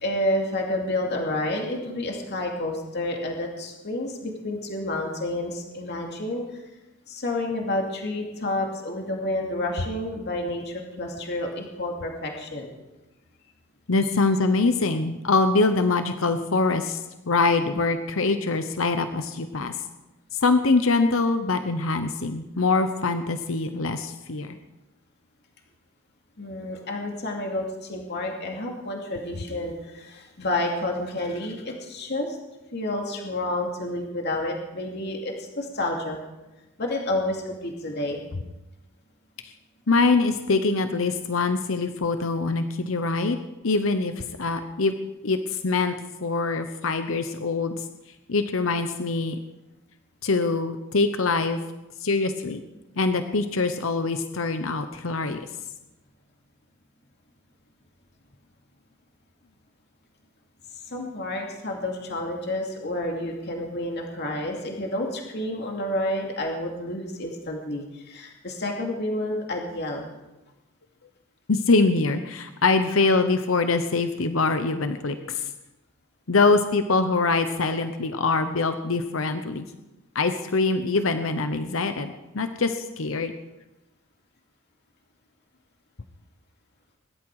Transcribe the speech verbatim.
If I could build a ride, it would be a sky coaster uh, that swings between two mountains. Imagine soaring about treetops with the wind rushing by, nature plus thrill equal perfection. That sounds amazing. I'll build a magical forest ride where creatures light up as you pass. Something gentle but enhancing. More fantasy, less fear. Mm, every time I go to theme park, I have one tradition by cotton candy. It just feels wrong to live without it. Maybe it's nostalgia, but it always completes the day. Mine is taking at least one silly photo on a kiddie ride, even if it's, uh, if it's meant for five years olds. It reminds me to take life seriously, and the pictures always turn out hilarious. Some parks have those challenges where you can win a prize. If you don't scream on the ride, I would lose instantly. The second we move, I'd yell. Same here. I'd fail before the safety bar even clicks. Those people who ride silently are built differently. I scream even when I'm excited, not just scared.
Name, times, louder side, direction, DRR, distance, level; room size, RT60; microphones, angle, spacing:
voice 1, 0.0-6.4 7.1-12.7 26.4-32.4 32.7-36.2 36.8-38.4 60.9-70.1, left 1 dB, 55° left, 1 dB, 2.5 m, -30 dB
voice 2, 13.9-17.0 17.3-19.8 20.4-24.6 39.9-43.4 43.6-44.1 44.4-44.9 45.2-45.9 46.2-47.8 48.3-49.4 50.2-51.6 52.0-52.6 53.0-55.5 71.5-75.4 76.3-79.7 80.1-83.3, left 3 dB, 80° left, 9 dB, 0.9 m, -24 dB
22.5 x 12.5 x 4.9 m, 1.0 s
head